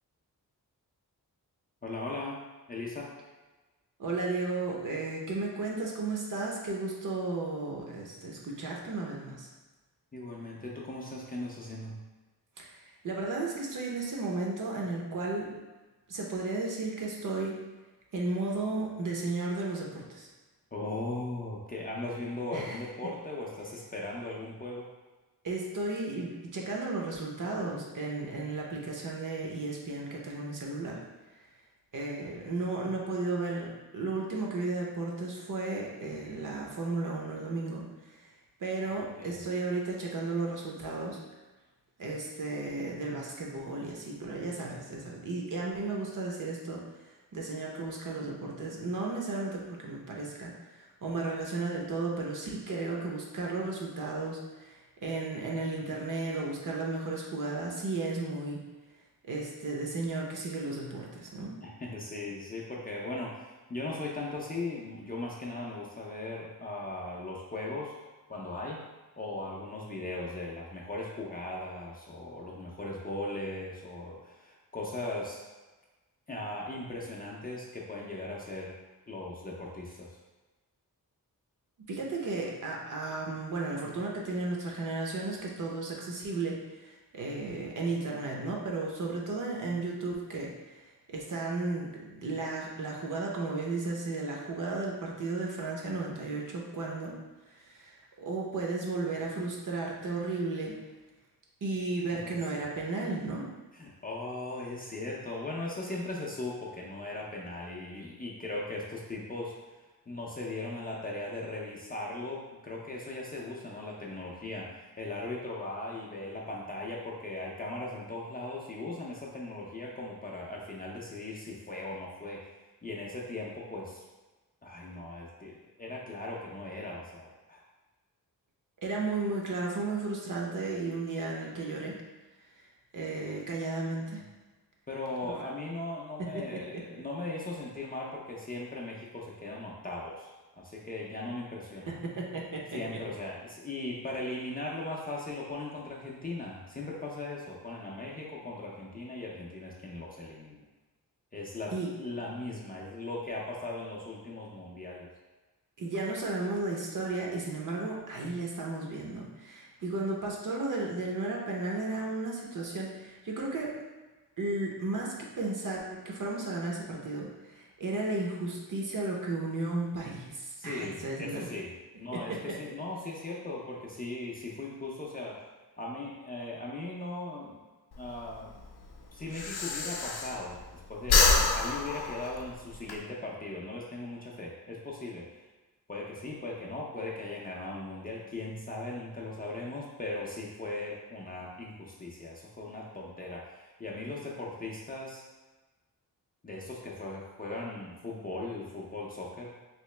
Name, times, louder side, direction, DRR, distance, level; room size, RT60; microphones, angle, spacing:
voice 1, 1.8-2.4 2.7-3.1 10.1-12.0 20.7-24.8 38.9-39.3 61.6-67.9 68.3-68.8 69.2-75.4 76.3-78.8 79.1-80.2 102.2-102.3 103.7-109.5 110.1-122.4 122.8-124.0 124.6-127.6 134.9-142.0 142.7-150.6 151.3-151.7 152.0-155.1 170.6-171.7 172.0-175.4 175.8-177.6 178.0-178.6 179.1-185.3 185.9-195.2 196.4-199.5, left 2 dB, 25° left, -4 dB, 0.4 m, -38 dB
voice 2, 4.0-9.5 12.6-15.6 16.1-17.6 18.1-20.3 22.5-22.8 25.4-31.0 31.9-33.7 33.9-38.3 38.6-41.2 42.0-46.8 47.3-58.6 59.3-61.6 81.9-90.8 91.1-91.9 92.2-97.2 97.5-100.8 101.6-103.5 128.8-132.0 132.9-134.2 136.2-136.8 141.9-142.8 151.7-151.9 155.8-163.7 164.4-171.5 172.1-172.4, right 3 dB, 55° right, -2 dB, 0.7 m, -34 dB
Breathing, 177.9-180.7 181.0-183.0, left 3 dB, 80° left, 0.5 m, -27 dB
3.0 x 2.8 x 3.2 m, 1.2 s
wide cardioid pair, 165°, 38 cm